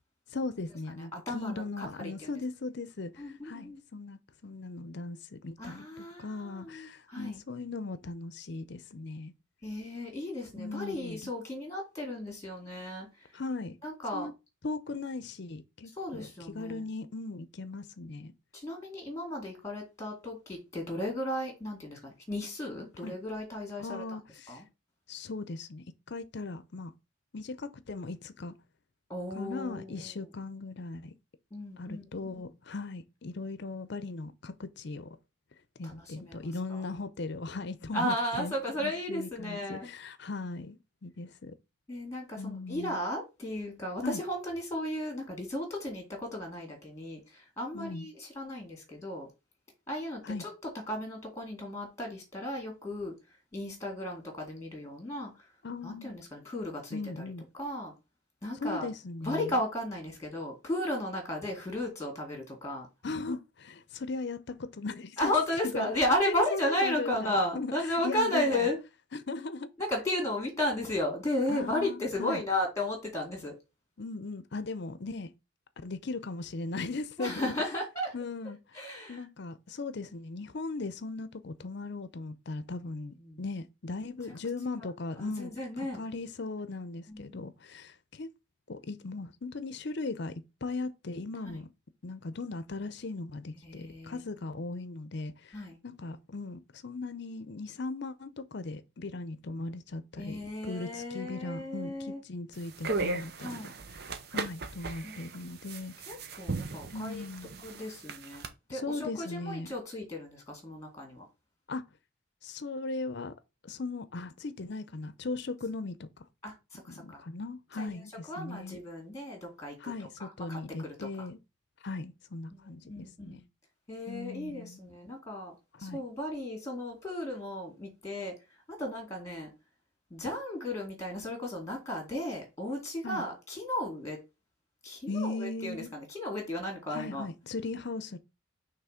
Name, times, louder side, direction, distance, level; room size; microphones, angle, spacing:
voice 1, 0.3-9.3 10.6-11.3 13.3-13.8 14.1-14.3 14.6-16.3 16.5-18.3 23.0-23.1 23.8-24.6 25.1-26.9 27.3-28.5 29.3-31.1 31.8-35.2 35.8-41.5 42.4-43.0 44.0-44.2 47.7-48.1 50.2-50.4 55.6-56.2 56.9-57.4 58.6-59.6 63.0-65.3 65.7-65.9 66.2-67.7 68.0-68.7 69.1-69.7 71.5-72.4 74.0-75.3 75.8-77.7 78.1-78.6 79.1-88.3 88.7-91.7 92.0-103.7 104.3-105.9 106.9-107.5 108.7-109.7 111.7-111.8 112.4-113.3 113.6-116.3 116.9-118.8 119.8-121.4 121.8-123.4 124.1-124.8 125.8-126.0 133.0-133.2 135.1-135.9 136.9-138.2, left 3 dB, 60° left, 0.6 m, -38 dB
voice 2, 1.0-2.3 3.2-3.8 5.6-7.4 9.6-13.1 13.8-14.3 16.0-16.8 18.5-24.0 24.5-24.6 29.1-30.1 31.5-32.4 35.8-36.8 37.9-39.9 41.9-49.3 49.9-50.5 50.9-53.1 53.5-55.3 55.8-57.2 57.6-57.9 58.4-58.9 59.2-62.9 65.2-68.8 69.8-73.5 77.2-78.1 78.7-79.2 83.2-83.4 85.2-86.0 87.1-87.4 93.6-94.2 95.5-95.8 100.2-102.2 103.4-103.7 105.0-105.2 106.1-107.3 107.6-111.3 116.4-117.2 117.8-117.9 118.3-119.9 120.5-121.3 122.5-122.6 122.8-123.4 123.9-128.3 128.7-129.5 130.1-134.2 134.8-137.2, left 1 dB, 15° left, 2.1 m, -35 dB
sound 1, 102.5-108.5, right 3 dB, 50° right, 0.8 m, -37 dB
5.7 x 3.4 x 5.0 m
head